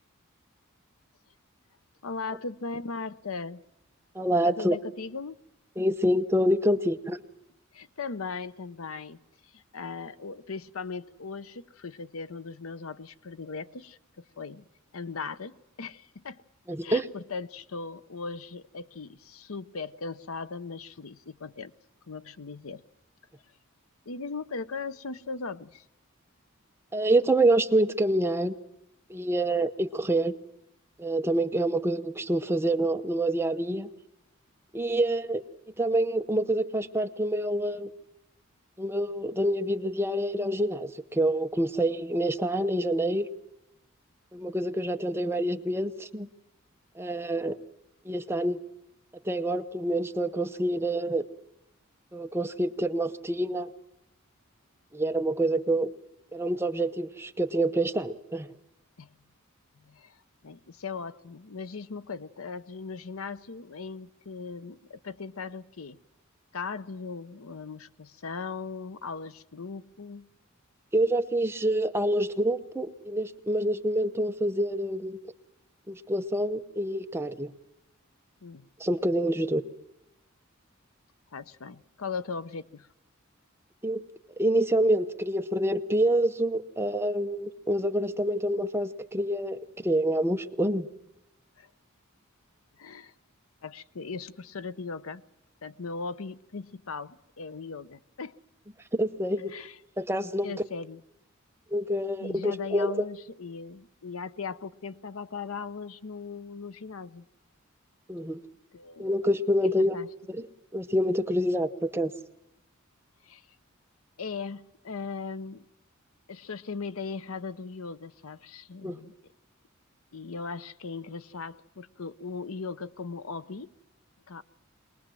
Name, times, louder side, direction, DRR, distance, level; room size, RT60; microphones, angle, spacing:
voice 1, 2.0-3.6 4.4-5.4 7.7-14.6 14.9-16.4 16.8-21.7 22.1-22.8 24.1-25.8 59.0-59.1 59.8-60.2 60.4-66.0 66.5-70.3 78.4-78.7 81.3-82.9 91.6-91.7 92.8-93.1 93.6-95.2 95.6-98.4 99.5-99.8 100.4-101.0 102.2-107.2 108.7-109.1 109.8-110.1 113.2-113.5 114.2-115.6 116.3-119.1 120.1-123.7 124.3-124.4, left 4 dB, 80° left, 15 dB, 0.8 m, -38 dB
voice 2, 4.1-4.8 5.8-7.2 16.7-17.0 26.9-28.5 29.1-30.3 31.0-33.9 34.7-35.4 35.8-37.9 38.8-43.3 44.3-46.3 47.0-47.6 48.0-48.6 49.2-51.2 52.1-53.7 54.9-55.9 56.3-58.5 70.9-75.2 75.9-77.5 78.8-79.6 83.8-84.0 84.4-90.9 98.9-99.5 100.0-100.5 101.7-103.1 108.1-108.4 109.0-110.0 110.3-110.5 110.7-112.1 118.8-119.0, right 1 dB, 10° right, 7 dB, 0.8 m, -27 dB
22.5 x 20.5 x 7.6 m, 0.88 s
head